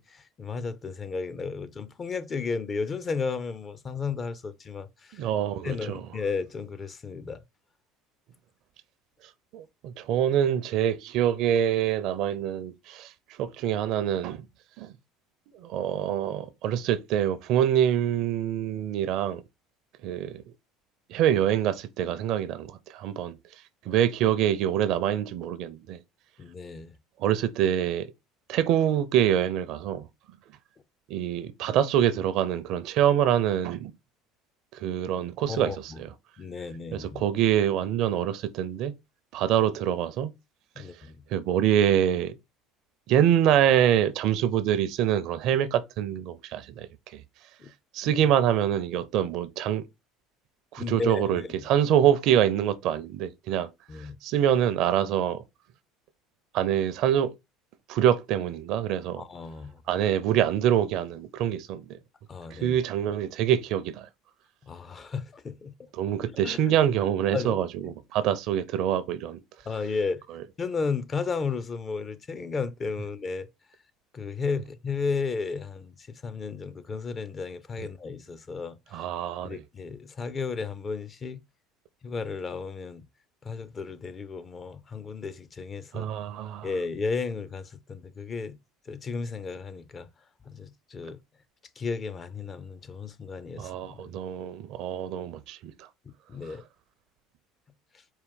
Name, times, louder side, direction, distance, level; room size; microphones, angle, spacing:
voice 1, 0.0-5.3 5.6-7.4 26.4-27.0 35.5-36.0 36.4-37.2 40.8-41.2 47.6-47.7 48.0-48.2 50.8-51.7 53.9-54.2 59.2-59.8 62.3-62.8 64.6-65.9 66.4-66.8 67.3-67.9 69.7-70.2 70.6-73.5 74.1-79.0 79.4-81.4 82.0-83.0 83.4-86.1 86.6-88.6 88.9-90.1 90.4-91.2 91.8-94.1 96.0-96.6, left 4 dB, 35° left, 0.5 m, -34 dB
voice 2, 5.1-6.0 9.5-13.1 13.4-14.5 14.8-14.9 15.5-19.4 20.0-20.4 21.1-23.3 23.8-26.0 27.2-28.1 28.5-30.1 31.1-33.9 34.7-36.1 36.9-38.9 39.3-40.3 40.8-40.9 41.3-42.3 43.1-47.2 47.9-49.8 50.7-53.7 54.0-55.4 56.5-57.3 57.9-59.2 59.9-62.0 62.5-64.1 66.0-69.4 77.8-77.9 78.9-79.6 85.9-86.7 93.6-95.9, right 10 dB, 65° right, 0.5 m, -25 dB
4.5 x 2.2 x 3.7 m
hypercardioid pair, 80°, 0 cm